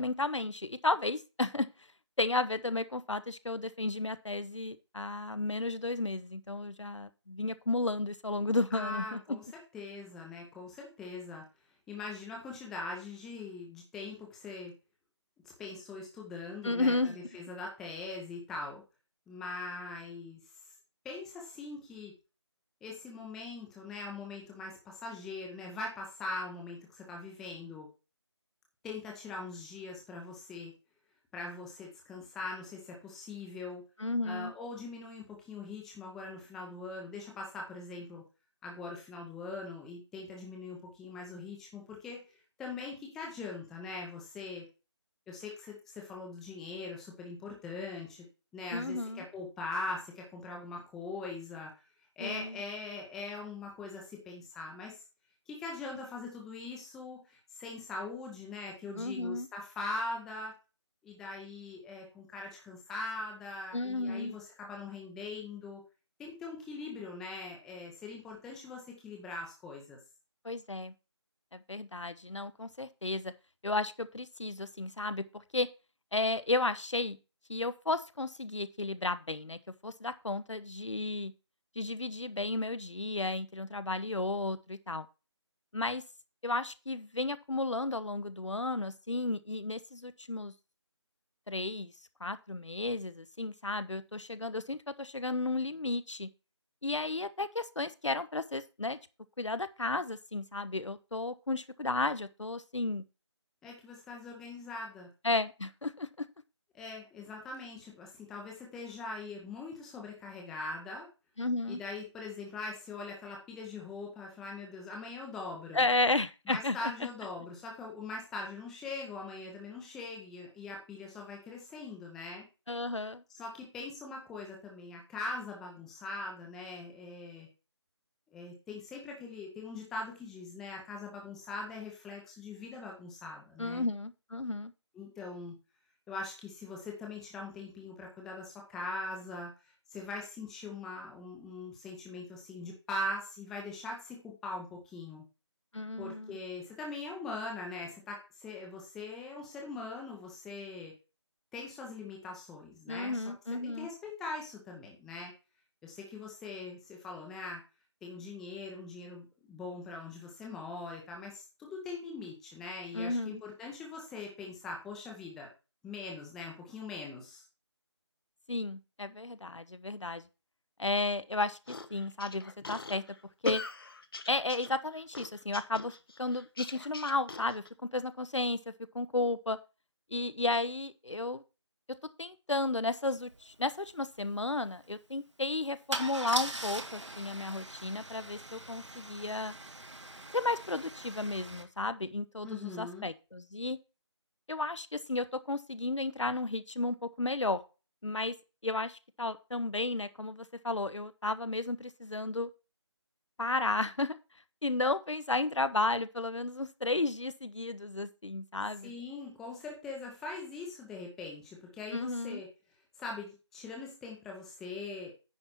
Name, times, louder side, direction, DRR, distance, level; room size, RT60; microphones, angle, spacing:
voice 1, 0.0-1.7 2.2-9.4 16.6-17.2 34.0-34.5 48.7-49.2 52.2-52.6 58.9-59.5 63.7-64.3 70.4-70.9 71.5-73.3 73.6-75.7 76.1-77.2 77.5-81.3 81.8-85.1 85.7-86.0 86.4-90.5 91.5-91.9 92.2-96.3 96.8-99.0 99.4-103.0 105.2-106.3 111.4-111.8 115.7-116.8 122.7-123.2 133.6-134.7 145.7-146.4 152.9-153.9 162.9-163.4 168.5-170.3 170.8-173.0 173.4-173.6 174.3-179.6 180.1-181.4 182.2-189.5 190.3-193.8 194.5-197.6 198.0-198.3 198.6-202.5 203.4-204.2 204.6-208.9 211.9-212.4, left 2 dB, 80° left, 13 dB, 0.9 m, -33 dB
voice 2, 8.7-9.4 9.7-11.4 11.9-14.7 15.4-18.8 19.3-20.4 21.0-22.1 22.8-27.9 28.8-30.7 31.3-33.8 34.2-38.2 38.6-42.2 42.6-44.6 45.3-48.3 48.5-51.7 52.2-55.0 55.5-60.5 61.0-65.8 66.2-70.0 103.6-105.1 106.7-111.1 111.7-115.9 116.5-122.5 123.3-127.5 128.3-133.9 134.9-135.5 136.1-139.5 139.9-145.2 146.0-150.9 151.5-153.2 153.6-155.3 155.8-157.6 158.0-165.5 165.8-167.4 192.4-193.1 208.8-212.5 213.0-215.1, left 3 dB, 5° left, -1 dB, 0.6 m, -42 dB
sound 1, 171.7-177.7, left 3 dB, 50° left, 1.0 m, -40 dB
Car / Engine starting / Idling, 183.3-183.4 183.7-183.9 185.9-191.6, right 2 dB, 75° right, 1.9 m, -41 dB
9.8 x 4.3 x 5.9 m, 0.31 s
figure-of-eight pair, 160°, 15 cm